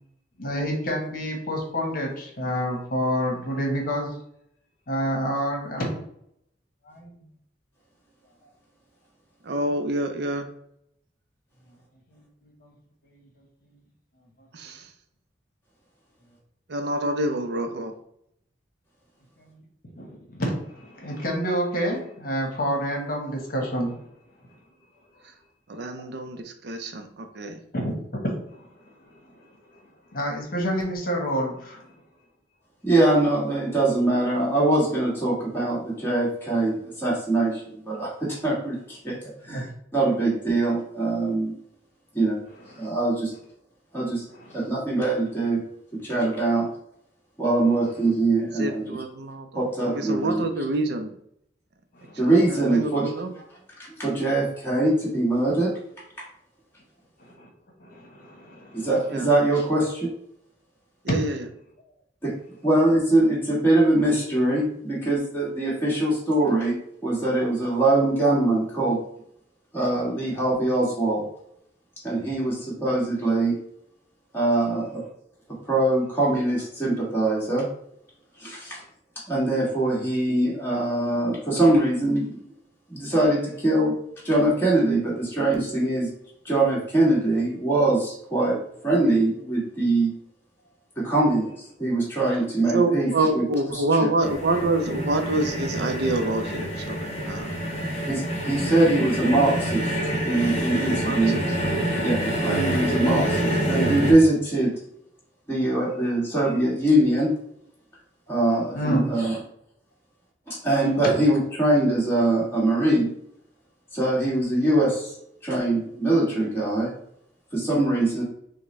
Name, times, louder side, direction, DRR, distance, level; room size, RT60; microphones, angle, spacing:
voice 1, 0.4-4.1 4.9-6.0 6.9-7.1 12.4-12.7 13.1-13.2 19.4-19.5 20.0-24.0 27.7-27.9 28.5-28.6 30.1-31.9 39.5-39.7 42.7-42.9 44.3-44.6 51.9-52.2 57.2-57.5 57.8-58.9 108.7-109.3, equal, 50° left, 1 dB, 1.1 m, -28 dB
voice 2, 9.4-10.5 14.5-14.9 16.7-17.9 25.7-27.6 48.5-51.1 52.2-53.3 59.1-59.3 61.0-61.4 92.7-97.6 101.0-101.9, right 2 dB, 65° right, 6 dB, 0.5 m, -27 dB
voice 3, 32.8-39.2 39.4-41.5 42.1-42.4 42.8-43.3 43.9-44.2 44.5-45.6 46.0-46.6 47.4-48.8 49.5-50.4 52.2-53.1 54.0-55.7 58.7-60.1 62.2-62.3 62.6-66.7 67.0-69.0 69.7-71.2 72.0-73.5 74.3-75.0 75.7-77.7 78.4-78.8 79.3-82.4 82.9-83.9 84.2-86.1 86.4-88.6 88.8-90.1 91.0-91.5 91.8-93.4 93.7-94.1 98.1-99.9 100.2-101.5 102.0-104.7 105.5-107.3 108.3-109.4 110.5-113.1 113.9-115.1 115.4-116.9 117.5-118.2, right 2 dB, 15° left, -6 dB, 1.5 m, -22 dB
sound 1, 94.2-104.1, right 1 dB, 35° left, 1.1 m, -27 dB
5.9 x 2.1 x 3.2 m, 0.73 s
head